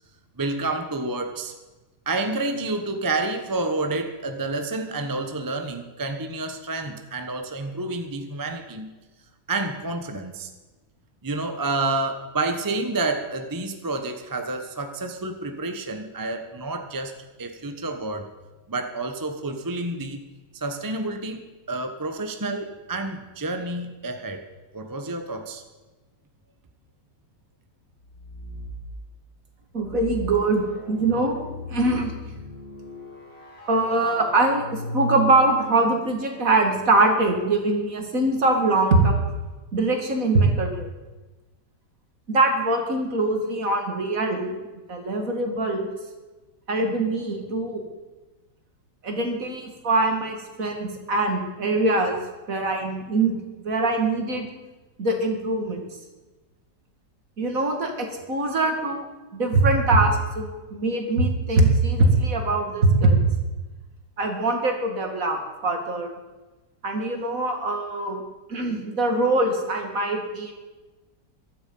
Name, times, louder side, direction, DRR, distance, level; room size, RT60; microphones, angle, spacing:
voice 1, 0.4-1.5 2.1-8.9 9.5-10.5 11.2-18.3 18.7-20.3 20.5-24.5 24.7-25.6, right 2 dB, 15° right, 6 dB, 0.7 m, -29 dB
sound 1, 27.9-28.9 29.7-35.7, equal, 90° left, 3.6 m, -37 dB
voice 2, 29.7-31.4 31.7-32.1 33.7-39.2 39.7-40.9 42.3-45.9 46.7-47.8 49.0-52.2 52.5-53.4 53.6-54.5 55.0-55.9 57.4-59.1 59.3-63.2 64.2-66.1 66.8-68.2 68.5-70.5, right 2 dB, 50° right, 4 dB, 2.4 m, -22 dB
15.5 x 12.5 x 5.4 m, 1.2 s
omnidirectional pair, 1.9 m